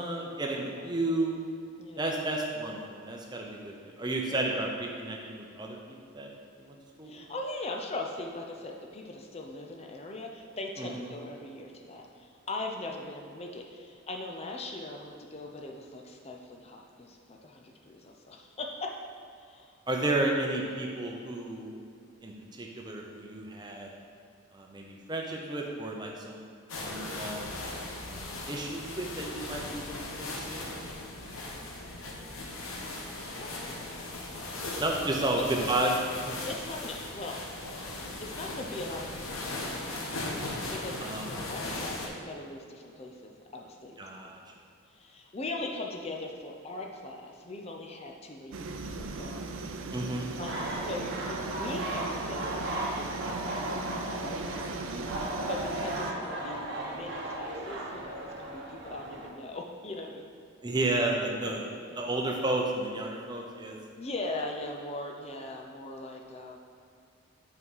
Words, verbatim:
Uh, getting you that's that's one thing. That's gotta be good. Are you excited about reconnecting with other people that you went to school with? Oh, yeah, yeah, I'm sure I'll see, like I said, the people that still live in the area, they tend to go Mhm. every year to that. I've never been able to make it. I know last year I wanted to go, but it was like stifling hot. It was like one hundred degrees outside. Are there any people who, in particular, who you had uh, maybe friendships with, or like some unresolved issues with that you might be considering? Nope, just all good vibes. It's not gonna, well, it's not gonna be a lot of because all of us, everybody lives different places out of state. Gotcha. We only come together for art class. We've only had two reunions so far. Mm-hmm. Um, so we come together but because it's in, in many classes, you know, it's gonna be people I never know, you know. Yeah, the, the the older folks and the younger folks, yes. Yeah, yeah, more, yeah, more like um,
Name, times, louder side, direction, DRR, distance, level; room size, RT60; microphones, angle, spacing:
voice 1, 0.0-1.4 2.0-6.3 6.6-7.2 10.8-11.1 19.9-21.8 22.2-23.9 24.5-26.4 26.8-27.5 28.0-30.7 34.8-35.9 36.3-36.4 41.0-41.5 44.0-44.4 49.9-50.3 60.6-61.6 62.0-63.8, right 2 dB, 20° right, 0 dB, 0.7 m, -32 dB
voice 2, 0.6-1.0 1.8-2.2 4.3-4.4 7.0-19.0 19.4-19.8 32.8-33.1 33.4-33.5 35.2-35.7 36.4-37.7 38.2-40.2 40.7-41.0 41.3-44.0 44.9-49.5 50.4-60.3 61.4-61.6 61.9-62.1 64.0-66.6, left 2 dB, 30° left, 1 dB, 0.6 m, -40 dB
sound 1, 26.7-42.1, left 2 dB, 80° left, 1.0 m, -38 dB
sound 2, 48.5-56.1, right 3 dB, 70° right, 0.5 m, -38 dB
sound 3, 50.3-59.3, right 1 dB, 55° right, 0.9 m, -36 dB
6.1 x 4.7 x 5.5 m, 2.3 s
head